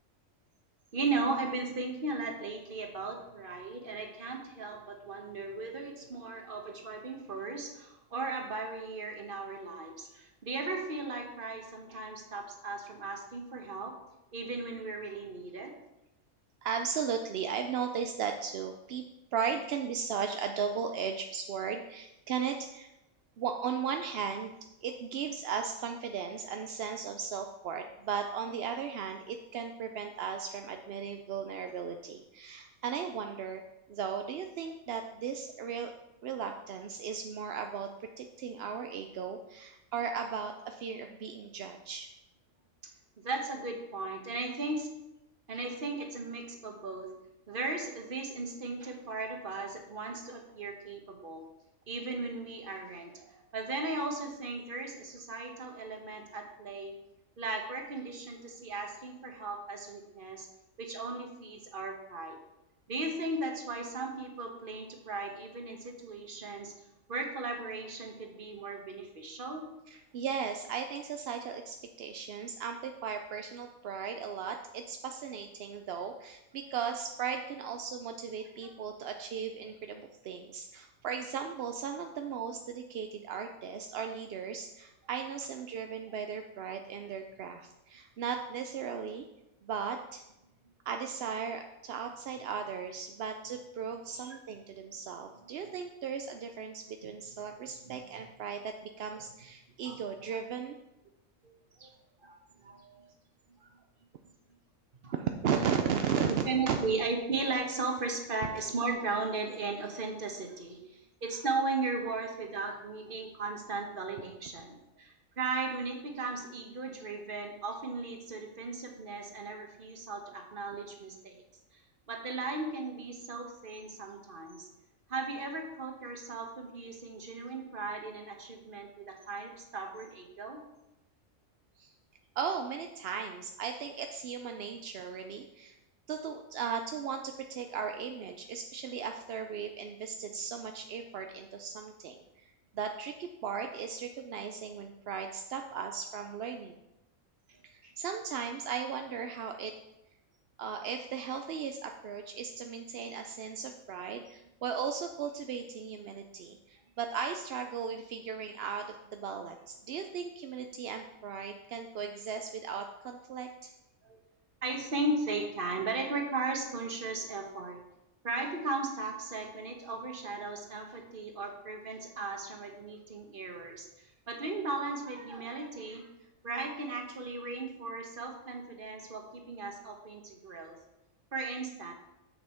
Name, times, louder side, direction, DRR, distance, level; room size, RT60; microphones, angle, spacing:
voice 1, 0.9-14.0 14.3-15.7 42.8-42.9 43.2-44.9 45.5-47.1 47.5-51.5 51.9-56.9 57.4-60.5 60.8-62.4 62.9-66.7 67.1-69.7 69.9-70.0 78.6-78.7 94.1-94.4 97.7-98.3 99.8-100.0 100.3-100.4 101.4-101.5 101.8-101.9 102.2-103.1 103.6-103.7 104.2-104.3 105.0-105.1 106.3-121.4 121.7-121.8 122.1-124.7 125.1-130.6 147.5-147.9 164.0-164.2 164.6-167.8 168.2-176.1 176.4-180.8 181.3-181.9, right 3 dB, 40° right, 3 dB, 1.3 m, -37 dB
voice 2, 16.6-19.0 19.3-22.9 23.4-24.5 24.8-33.6 33.9-35.9 36.2-42.1 70.1-89.3 89.6-90.2 90.9-100.8 105.1-106.3 106.7-106.8 131.8-131.9 132.4-135.8 136.1-142.4 142.7-146.8 147.6-149.7 150.6-163.7, right 7 dB, 60° right, 5 dB, 0.7 m, -36 dB
7.6 x 6.9 x 4.3 m, 0.92 s
omnidirectional pair, 1.4 m